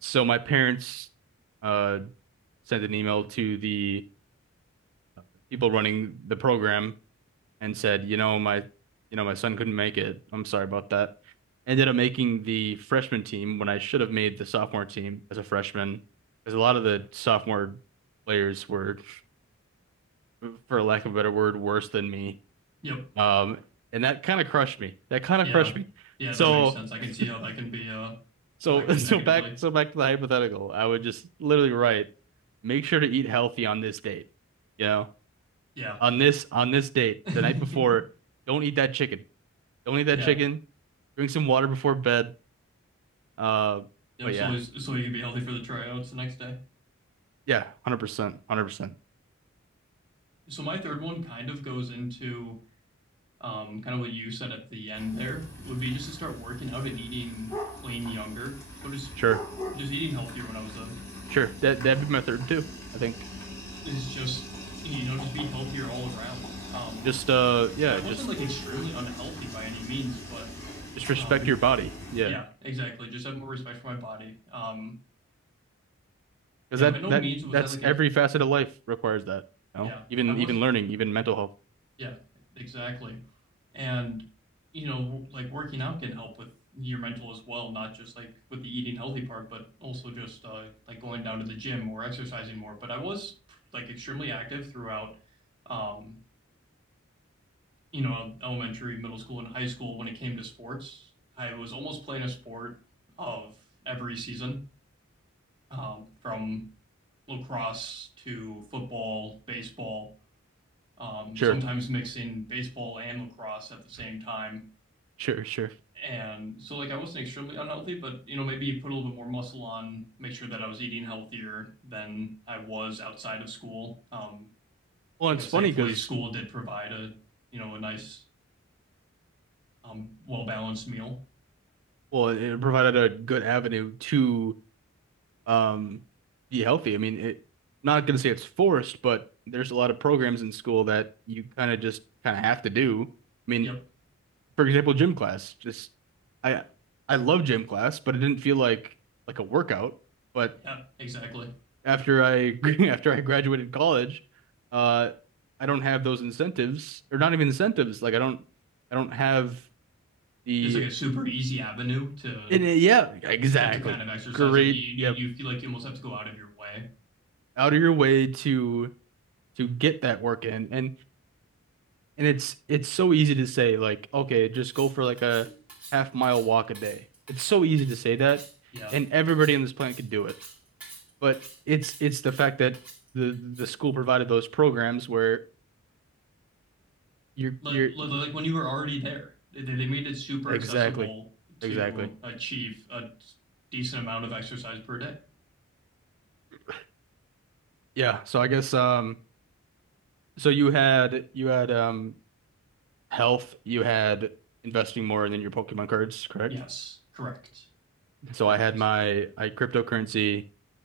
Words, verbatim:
so my parents uh, sent an email to the people running the program and said, you know, my, you know, my son couldn't make it. I'm sorry about that. Ended up making the freshman team when I should have made the sophomore team as a freshman, because a lot of the sophomore players were, for lack of a better word, worse than me. Yep. Um, and that kind of crushed me. That kind of yeah. crushed me. Yeah, so, that makes sense. I can see how that can be. Uh, so so back so back to the hypothetical. I would just literally write, make sure to eat healthy on this date. You know. Yeah. On this on this date, the night before, don't eat that chicken. Don't eat that yeah. chicken. Drink some water before bed. Uh, yeah, yeah. So, so you can be healthy for the tryouts the next day? Yeah, one hundred percent. one hundred percent. So my third one kind of goes into um, kind of what you said at the end there, would be just to start working out and eating clean younger. So just, sure. Just eating healthier when I was a... Sure, that, that'd be my third too, I think. It's just, you know, just be healthier all around. Um, just, uh, yeah. It wasn't just, like extremely unhealthy by any means, but... Just respect um, your body. Yeah. Yeah, exactly. Just have more respect for my body. Um, Because yeah, that, no that that's that like every a, facet of life requires that. You know? Yeah. Even even learning, even mental health. Yeah, exactly. And you know, like working out can help with your mental as well, not just like with the eating healthy part, but also just uh, like going down to the gym or exercising more. But I was like extremely active throughout. Um, you know, elementary, middle school, and high school when it came to sports. I was almost playing a sport of every season, um, from lacrosse to football, baseball, um, sure. sometimes mixing baseball and lacrosse at the same time. Sure, sure. And so, like, I wasn't extremely unhealthy, but, you know, maybe you put a little bit more muscle on, make sure that I was eating healthier than I was outside of school. Um, well, it's funny because school did provide a you know, a nice, um, well-balanced meal. Well, it provided a good avenue to um, be healthy. I mean, it, not going to say it's forced, but there's a lot of programs in school that you kind of just kind of have to do. I mean, yep. for example, gym class. Just I I love gym class, but it didn't feel like like a workout. But yeah, exactly. After I after I graduated college, uh. I don't have those incentives, or not even incentives. Like I don't, I don't have the. It's like a super easy avenue to. And it, yeah, exactly. To kind of exercise. Great. You, yep. you feel like you almost have to go out of your way. Out of your way to, to get that work in, and, and it's it's so easy to say like, okay, just go for like a half mile walk a day. It's so easy to say that, yeah. and everybody on this planet could do it, but it's it's the fact that the the school provided those programs where. You're, like, you're, like when you were already there, they, they made it super exactly, accessible to exactly. achieve a decent amount of exercise per day. Yeah, so I guess um, so you had you had um, health, you had investing more than your Pokemon cards, correct? Yes, correct. So I had my I cryptocurrency,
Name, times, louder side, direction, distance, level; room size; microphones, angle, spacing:
voice 1, 0.0-1.1 1.6-2.1 2.7-4.0 5.5-6.9 7.6-8.7 9.1-11.1 11.7-16.0 16.5-17.8 18.3-19.2 20.4-22.3 23.2-23.6 23.9-25.8 26.3-26.7 28.6-32.1 32.6-34.2 34.8-35.1 36.0-38.0 38.5-39.2 39.9-40.6 41.2-42.3 43.4-43.9 44.2-44.5 47.5-48.9 59.2-59.4 61.3-62.6 62.9-63.1 67.0-68.2 71.0-72.4 76.7-77.2 77.5-79.4 79.7-81.5 111.4-111.6 115.2-115.7 125.2-126.1 132.1-134.5 135.5-136.0 136.5-137.3 137.8-139.2 139.5-142.0 142.2-143.1 143.5-143.7 144.6-145.9 146.4-146.6 147.1-148.8 149.3-149.9 150.3-150.5 151.8-154.2 154.7-155.1 155.6-158.4 158.9-159.6 160.5-160.9 162.5-163.9 164.3-165.1 167.6-168.9 169.6-170.9 172.2-175.5 175.9-178.4 178.9-180.3 181.2-181.4 181.7-182.8 183.1-185.4 187.4-187.9 190.5-191.1 191.6-192.1 196.7-196.8 198.0-199.1 200.4-202.1 203.1-204.3 204.6-206.5 208.2-210.4, right 8 dB, 80° right, 0.3 m, -25 dB
voice 2, 26.2-28.1 28.7-29.5 35.8-36.0 37.3-37.8 40.1-40.4 44.2-46.6 50.5-52.6 53.4-57.5 57.8-58.6 58.8-59.1 59.7-61.0 63.8-64.5 64.8-67.1 67.9-70.5 71.1-71.5 72.2-75.0 76.7-77.9 79.8-80.6 82.0-82.2 82.5-83.2 83.7-84.2 84.7-86.5 86.7-95.1 95.7-96.2 97.9-102.7 103.2-103.6 103.8-104.6 105.7-106.6 107.3-110.1 111.0-114.6 115.9-124.5 125.3-127.1 127.5-128.2 129.8-131.2 143.6-143.8 150.6-151.5 160.6-162.6 163.5-166.8 178.7-179.0 187.6-191.2 191.6-193.3 193.7-195.2 206.5-207.7 208.4-208.5, right 1 dB, 25° right, 2.2 m, -35 dB
sound 1, 54.9-72.2, left 1 dB, 15° left, 3.7 m, -40 dB
Cutlery silverware, 174.5-183.9, right 3 dB, 5° right, 2.0 m, -47 dB
12.5 x 6.9 x 2.8 m
head